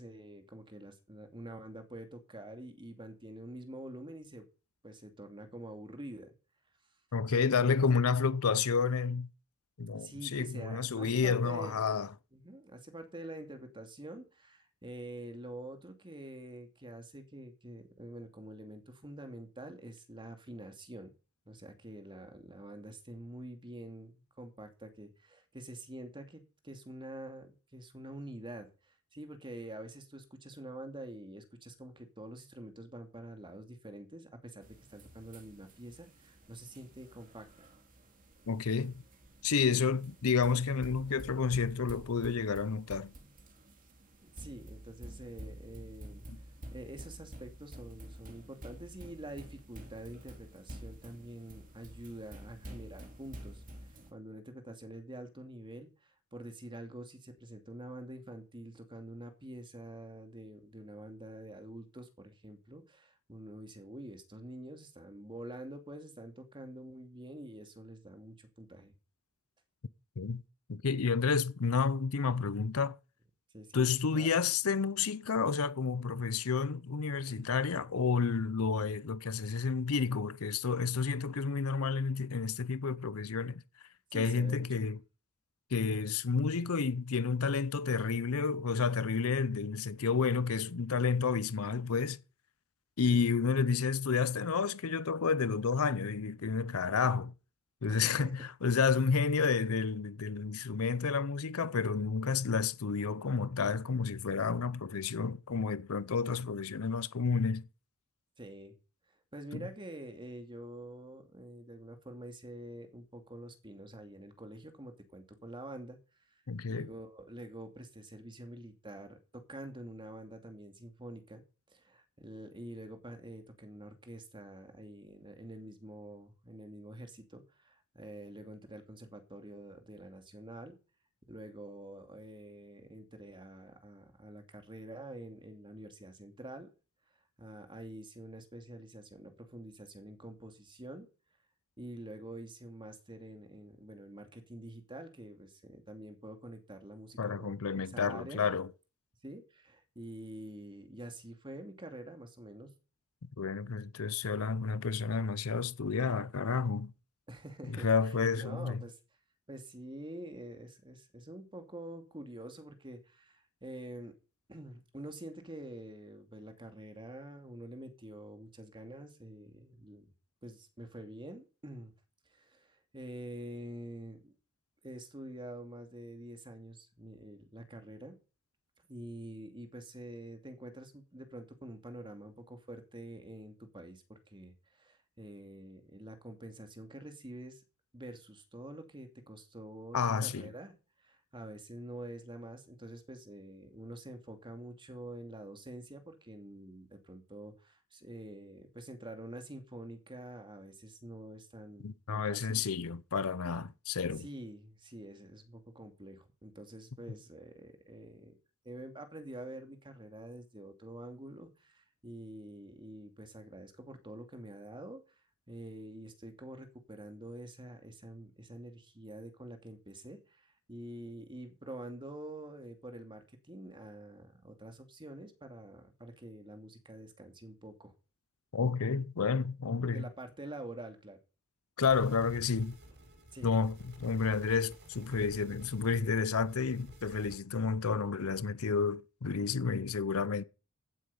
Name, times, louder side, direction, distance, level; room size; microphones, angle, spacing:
voice 1, 0.0-4.4 4.8-6.3 7.3-7.7 10.0-11.9 12.3-21.1 21.5-37.7 39.6-39.8 44.2-46.2 46.7-68.9 73.5-74.4 77.3-77.5 84.1-84.8 93.1-93.2 97.9-98.5 98.9-99.1 108.4-108.8 109.3-116.0 116.3-121.4 121.7-130.8 131.3-136.7 137.4-141.1 141.8-148.5 149.2-152.7 157.3-159.0 159.5-164.1 164.5-170.1 170.4-171.9 172.3-174.4 174.8-178.2 178.9-187.6 187.9-202.6 204.2-208.4 208.6-215.0 215.5-227.9 229.9-231.2 233.3-233.6, right 1 dB, 25° right, 2.6 m, -47 dB
voice 2, 7.1-9.3 9.8-12.1 38.5-38.9 39.4-43.1 70.2-70.4 70.7-73.0 73.7-83.6 84.1-85.0 85.7-92.2 93.0-97.3 97.8-107.7 109.5-109.7 116.5-116.9 147.2-148.7 153.4-156.9 157.7-158.8 189.9-190.5 201.8-204.3 228.5-230.1 231.8-232.8 233.4-240.4, left 5 dB, 80° left, 0.6 m, -30 dB
sound 1, 34.6-54.1, equal, 40° right, 2.7 m, -50 dB
sound 2, 231.9-237.3, right 1 dB, 55° right, 6.1 m, -53 dB
16.0 x 8.4 x 5.5 m
head